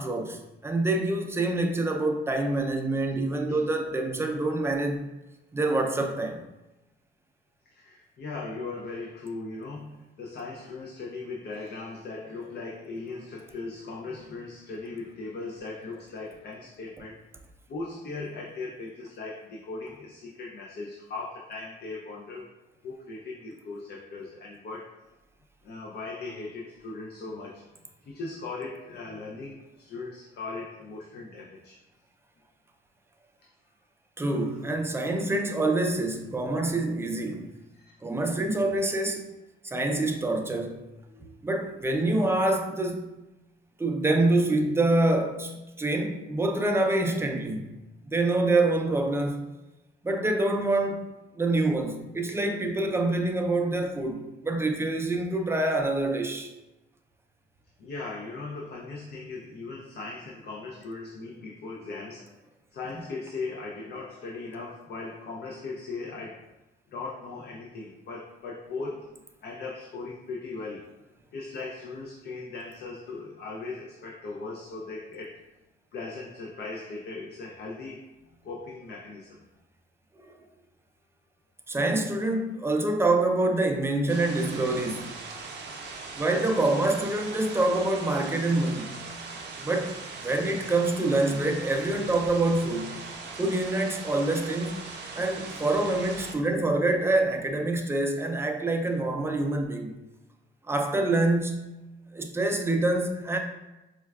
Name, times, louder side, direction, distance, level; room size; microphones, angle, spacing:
voice 1, 0.0-5.0 5.5-6.4 34.2-37.5 38.0-39.3 39.6-40.8 41.1-43.1 43.8-47.8 48.1-49.4 50.0-51.1 51.4-56.5 81.7-85.1 86.2-88.9 89.6-93.0 93.4-94.8 95.2-100.0 100.7-101.7 102.1-103.4, right 2 dB, 10° right, 0.4 m, -26 dB
voice 2, 7.7-17.2 17.7-22.5 22.8-25.0 25.6-27.7 28.0-31.8 33.4-33.5 37.7-37.9 57.8-62.3 62.7-66.4 66.9-70.9 71.3-75.4 75.9-78.1 78.4-79.4, left 3 dB, 55° left, 0.5 m, -38 dB
sound 1, 84.1-96.3, right 4 dB, 65° right, 0.5 m, -40 dB
4.3 x 2.2 x 2.3 m
cardioid pair, 90°, 20 cm